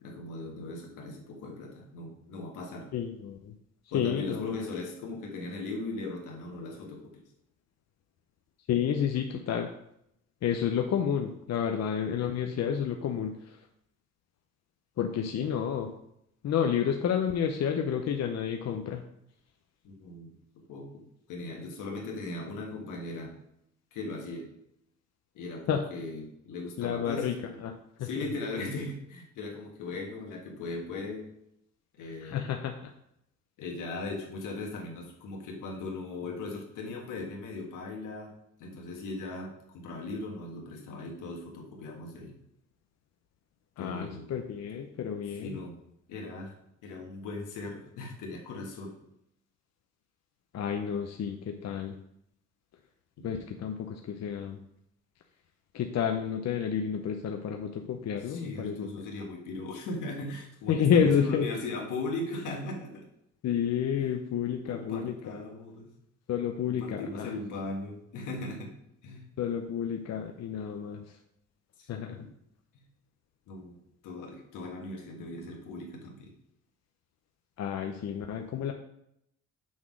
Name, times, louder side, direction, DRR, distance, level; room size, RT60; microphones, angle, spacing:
voice 1, 0.0-2.9 3.9-7.2 19.8-20.3 20.7-23.4 23.9-24.5 25.3-27.6 28.0-31.3 32.0-32.5 33.6-38.3 38.6-42.4 43.8-44.3 45.3-45.8 46.1-46.6 46.8-49.0 53.2-53.5 58.2-63.1 64.0-64.1 64.6-65.9 66.7-68.7 69.0-69.2 71.8-72.3 72.7-72.8 73.5-73.8 74.0-76.3, left 2 dB, 85° left, 1 dB, 1.6 m, -38 dB
voice 2, 2.9-3.5 3.9-4.6 8.7-9.7 10.4-13.6 15.0-15.9 16.4-19.0 25.7-25.8 26.8-27.3 27.6-27.7 28.0-28.1 32.2-32.9 43.8-45.6 50.5-51.9 53.2-54.6 55.7-58.9 60.7-61.5 63.4-65.4 66.3-67.3 69.4-71.1 71.9-72.2 77.6-78.7, left 8 dB, 60° left, 3 dB, 0.7 m, -30 dB
6.3 x 3.6 x 6.2 m, 0.76 s
cardioid pair, 90°, 30 cm